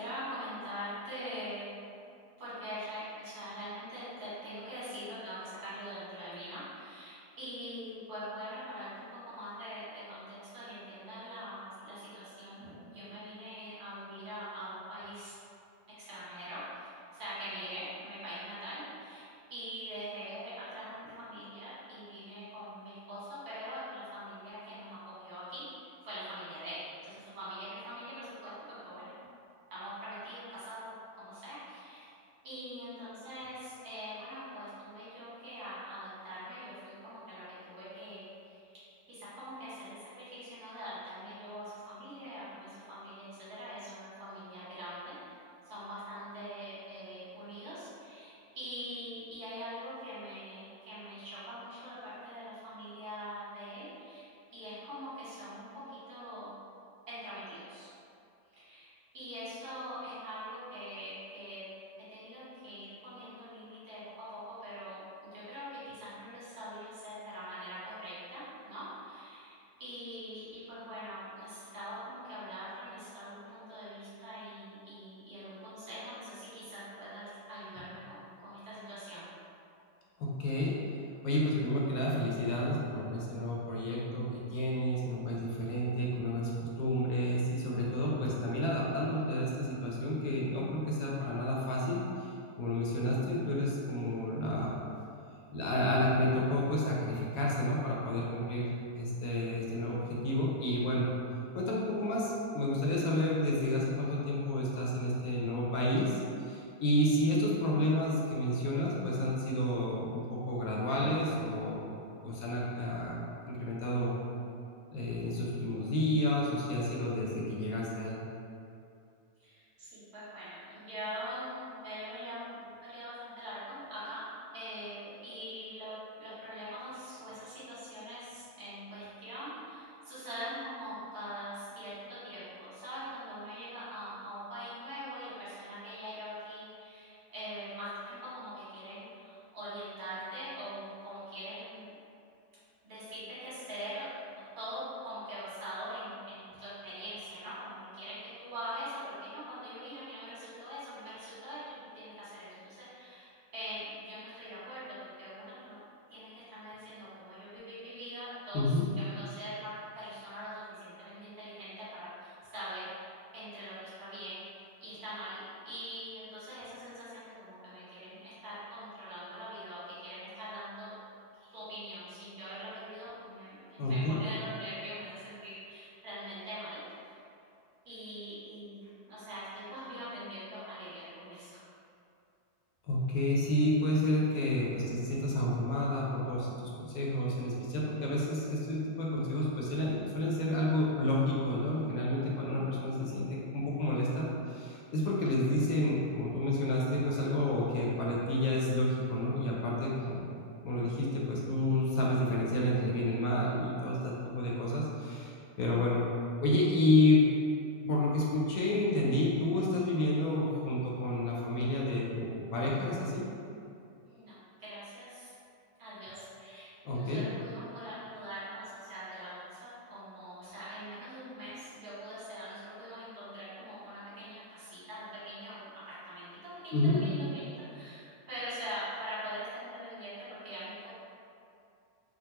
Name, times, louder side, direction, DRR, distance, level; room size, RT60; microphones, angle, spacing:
voice 1, 0.0-1.7 2.4-15.4 16.0-25.7 26.0-29.1 29.7-32.2 32.4-38.7 39.0-56.6 57.1-57.9 58.5-61.6 62.0-79.3 119.4-124.2 124.5-141.9 142.8-155.8 156.1-164.4 164.8-170.9 171.3-177.1 177.8-181.6 200.0-200.2 214.0-215.3 215.8-230.9, equal, 75° right, -10 dB, 1.7 m, -43 dB
voice 2, 80.2-92.3 92.6-94.8 95.5-101.1 101.5-106.2 106.5-111.9 112.2-113.1 113.5-114.1 114.9-118.2 158.5-158.8 173.8-174.2 182.9-200.3 200.6-206.0 206.4-207.4 207.8-213.2 216.8-217.2 226.7-227.0, left 1 dB, 75° left, -4 dB, 1.0 m, -30 dB
3.7 x 2.4 x 2.8 m, 2.5 s
omnidirectional pair, 1.6 m